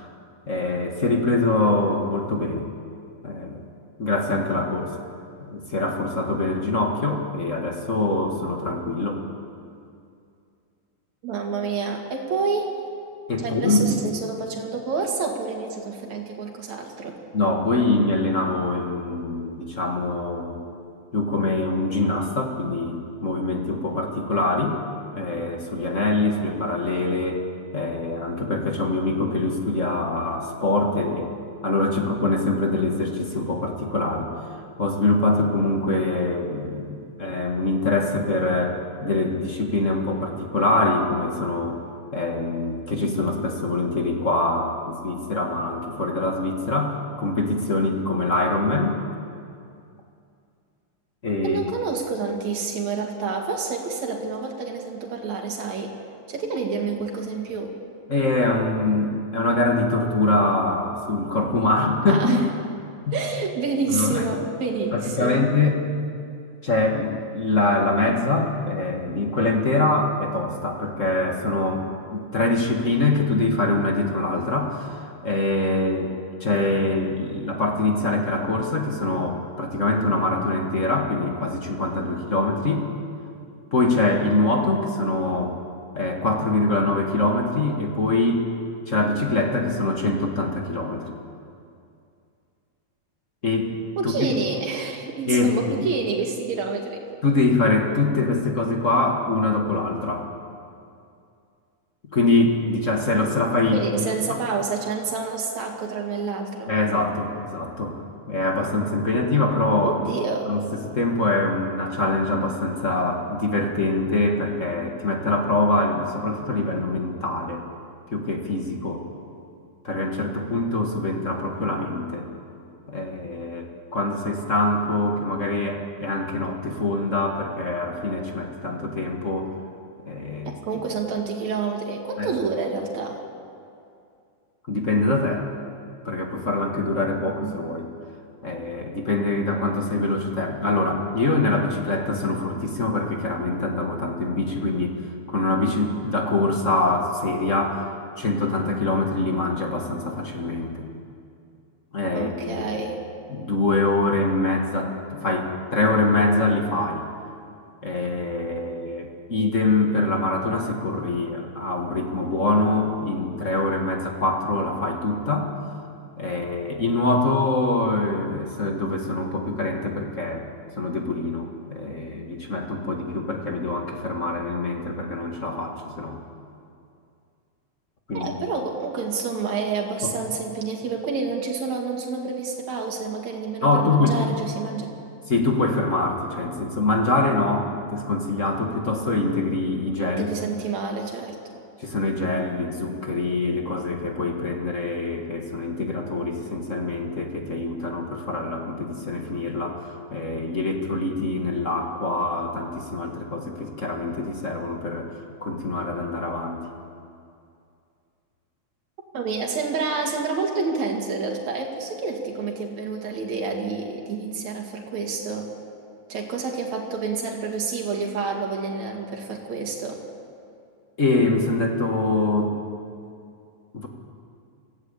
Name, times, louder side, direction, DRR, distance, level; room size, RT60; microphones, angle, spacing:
voice 1, 0.5-2.7 3.2-3.6 4.0-4.9 5.5-9.2 13.3-14.0 17.3-20.6 21.1-24.8 25.1-27.5 27.7-31.3 31.6-34.3 34.8-41.8 42.1-49.0 51.2-51.7 58.1-62.5 63.1-63.2 63.9-64.3 64.9-65.8 66.6-71.9 72.1-82.9 83.7-85.6 85.9-88.5 88.9-91.1 93.4-93.8 94.0-94.3 95.3-95.9 97.2-100.3 102.1-103.8 104.3-104.4 106.7-108.0 108.3-110.0 110.5-117.6 118.1-119.1 119.8-122.3 122.9-129.5 130.1-130.6 132.2-132.3 134.7-135.5 136.0-137.9 138.4-145.0 145.3-150.9 151.9-152.8 153.3-157.1 157.8-165.5 166.2-170.5 170.8-176.2 178.1-178.3 180.0-180.1 183.6-184.2 185.3-190.3 191.8-205.1 205.4-206.6 221.0-222.5 223.7-223.9, left 2 dB, 30° left, 2 dB, 1.7 m, -24 dB
voice 2, 11.2-12.7 13.4-17.2 51.4-55.9 56.3-57.7 62.1-62.4 63.1-65.5 94.0-97.0 103.7-106.7 109.8-110.5 130.7-133.2 137.2-137.5 152.1-153.0 178.1-184.9 190.1-191.4 209.1-215.5 216.1-220.0, right 4 dB, 70° right, 0 dB, 3.5 m, -28 dB
25.0 x 16.0 x 8.4 m, 2.4 s
omnidirectional pair, 3.4 m